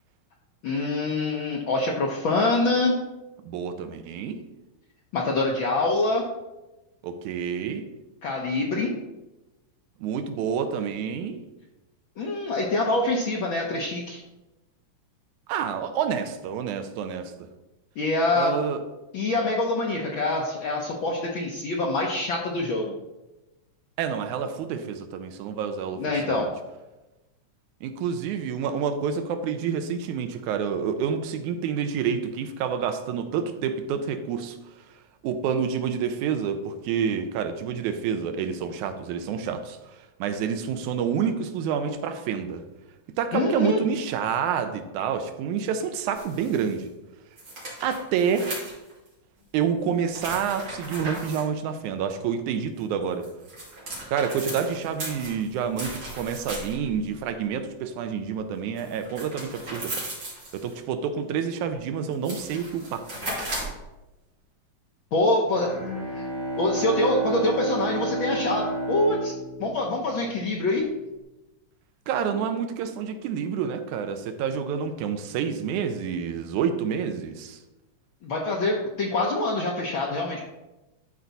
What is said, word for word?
Hum, Hóstia profana. Boa também. Matadora de aula. Ok. Calibre. Muito boa também. Hum, aí tem a bala ofensiva, né? A Trechique. Ah, honesta, honesta, honesta. E a, uh, e a Megalomaníaca, que é a, é a suporte defensiva mais chata do jogo. É, não, mas ela é full defesa também, você não vai usar ela ofensivamente. Então. Inclusive, uma, uma coisa que eu aprendi recentemente, cara, eu, eu não consegui entender direito quem ficava gastando tanto tempo e tanto recurso upando o Diba de defesa, porque, cara, Diba de defesa, eles são chatos, eles são chatos, mas eles funcionam único e exclusivamente pra fenda. E tá acaba que é muito nichado e tal, tipo, uma encheção de saco bem grande. Até eu começar a seguir o ranking diamante na fenda, acho que eu entendi tudo agora. Cara, a quantidade de chave de diamante que começa a vir, de fragmento de personagem Dima também é, é completamente absurdo. Eu tô, tipo, eu tô com treze chaves Dimas, eu não sei o que upar. Pô, pô, se eu tenho, quando eu tenho o personagem, você tem a chave. Putz, vamos, vamos fazer um equilíbrio aí? Cara, não é muito questão de equilíbrio, né, cara? Você tá jogando um quê? Uns seis meses? Oito meses? Vai fazer, tem quase um ano já fechado, realmente.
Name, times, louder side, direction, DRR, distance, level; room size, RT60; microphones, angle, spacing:
voice 1, 0.6-2.9 5.1-6.2 8.2-8.9 12.2-14.2 18.0-18.6 19.1-22.9 26.0-26.5 43.3-43.8 65.1-65.7 66.1-66.3 66.6-69.3 69.6-70.8 78.2-80.4, left 2 dB, 75° left, -1 dB, 1.1 m, -25 dB
voice 2, 3.4-4.4 7.0-7.9 10.0-11.4 15.5-17.3 18.4-18.8 24.0-26.5 27.8-34.6 35.2-39.8 40.2-42.6 43.2-46.9 47.8-48.6 49.5-53.3 54.1-60.1 60.5-63.1 72.1-77.6, right 7 dB, 85° right, 8 dB, 2.1 m, -28 dB
sound 1, 46.1-46.7 47.4-49.1 50.1-51.5 53.0-56.9 58.8-60.7 61.7-61.8 62.1-63.8, right 1 dB, 35° right, 3.2 m, -36 dB
Bowed string instrument, 65.5-70.5, right 1 dB, 35° left, 3.2 m, -31 dB
12.0 x 4.6 x 4.0 m, 1.0 s
omnidirectional pair, 3.4 m